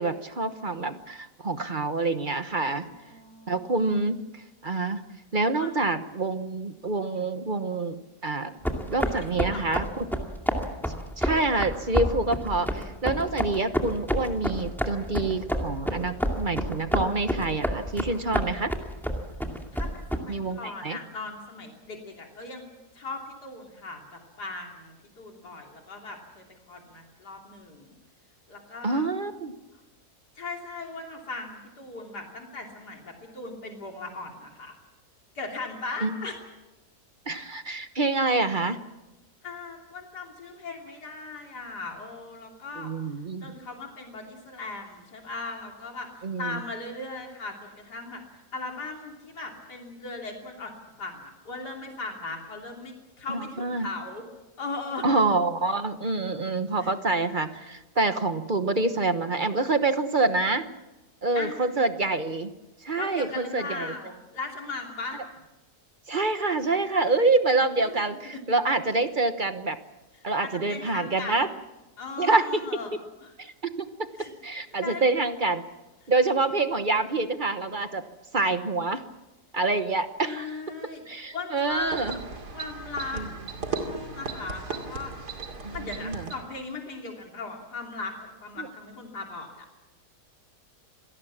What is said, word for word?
แบบชอบฟังแบบของเขา อะไรอย่างเงี้ยค่ะ แล้วคุณ อ่า แล้วนอกจากวง วง วง อ่า นอกจากนี้นะคะ คุณ ใช่ค่ะ ซีรีส์ฟูก็เพราะ แล้วนอกจากนี้อะคุณอ้วนมีดนตรีของอนัก หมายถึงนักร้องในไทยอะค่ะ ที่ชื่นชอบไหมคะ? ถ้าเป็นสมัมียวงไหนไหม? ก่อนอะ ตอนสมัยเด็ก ๆ อะ ก็ยังชอบพี่ตูนค่ะ แบบฟังพี่ตูนบ่อย แล้วก็แบบเคยไปคอนมารอบหนึ่ง แล้วก็ อ๋อ ใช่ ๆ อ้วนอะฟังพี่ตูนแบบตั้งแต่สมัยแบบพี่ตูนเป็นวงละอ่อนอะค่ะ เกิดทันเปล่า? อืม เพลงอะไรอะคะ? อา อ้วนจำชื่อเพลงไม่ได้อะ เออ แล้วก็อืจนม เขามาเป็น Body Slam ใช่เปล่า เราก็แบบอืตามม มาเรื่อย ๆ ค่ะ จนกระทั่งแบบอัลบัมที่แบบเป็นเรือเล็กควรอ่อนฝั่งอะ อ้วนเริ่มไม่ฟังแล้ว เพราะเริ่มไม่ เข้าไม่ถึงเขา เออ๋อ อ อืม ๆ ๆ พอเข้าใจค่ะ แต่ของตูน Body Slam นะคะ แอมก็เคยไปคอนเสิร์ตนะ เออ อา คอนเสิร์ตใหญ่ ใช่ รอบเดียวกคัอนเสนหริร์ตใหญรือเปล่่ า? เลย ราชมังเปล่า? ใช่ค่ะ ๆ เฮ้ย ไปรอบเดียวกัน เราอาจจะได้เจอกันแบบ เราออาาจจจะเดินผเต้นท่้าามกันนกัน ะ เอใช่ อ อาใชจจะเต้นท่ ้างกัน โดยเฉพาะเพลงของยาพิษอะค่ะ เราก็อาจจะส่ายหัว อะไรอย่างเงี้ย ใช่ อ้วนเอชอบอ ความรักนะคะ แล้วก็ อะ เดี๋ยวนะ เออ สอง เพลงนี้มันเพลงเดียวกันเปล่าอะ? ความรัก ความรักทำให้คนตาบอดอะ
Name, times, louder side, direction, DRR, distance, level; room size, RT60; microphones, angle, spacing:
voice 1, 0.0-2.9 3.5-4.2 4.6-5.0 5.3-8.5 8.8-10.1 11.2-18.7 20.3-21.0 28.8-29.5 36.0-36.1 37.3-38.8 42.8-43.6 46.2-46.6 53.3-53.9 55.0-60.7 61.2-62.5 62.8-63.9 66.1-69.8 70.2-71.5 72.2-72.6 73.4-74.1 74.4-75.6 76.1-78.0 78.3-79.0 79.5-80.6 81.1-82.2 83.1-83.3 85.6-85.7 86.0-86.3 88.6-88.7, right 3 dB, 35° right, 9 dB, 1.1 m, -26 dB
voice 2, 2.9-3.8 5.5-5.8 9.1-9.9 19.7-27.9 28.5-29.1 30.4-34.7 35.4-36.4 39.4-42.9 43.4-46.1 46.4-48.2 48.5-50.7 51.0-54.2 54.6-55.1 56.8-56.9 61.4-61.6 62.9-65.2 67.8-68.4 70.2-71.4 72.0-72.9 73.2-73.3 74.2-74.3 74.8-75.0 80.3-81.0 81.3-82.2 82.5-83.2 83.7-85.1 85.7-89.7, left 3 dB, 80° left, 1 dB, 3.6 m, -38 dB
sound 1, 8.6-20.2, equal, ahead, 2.2 m, -29 dB
sound 2, 81.7-86.6, right 4 dB, 85° right, 3.1 m, -36 dB
26.5 x 18.5 x 7.3 m, 1.0 s
omnidirectional pair, 1.7 m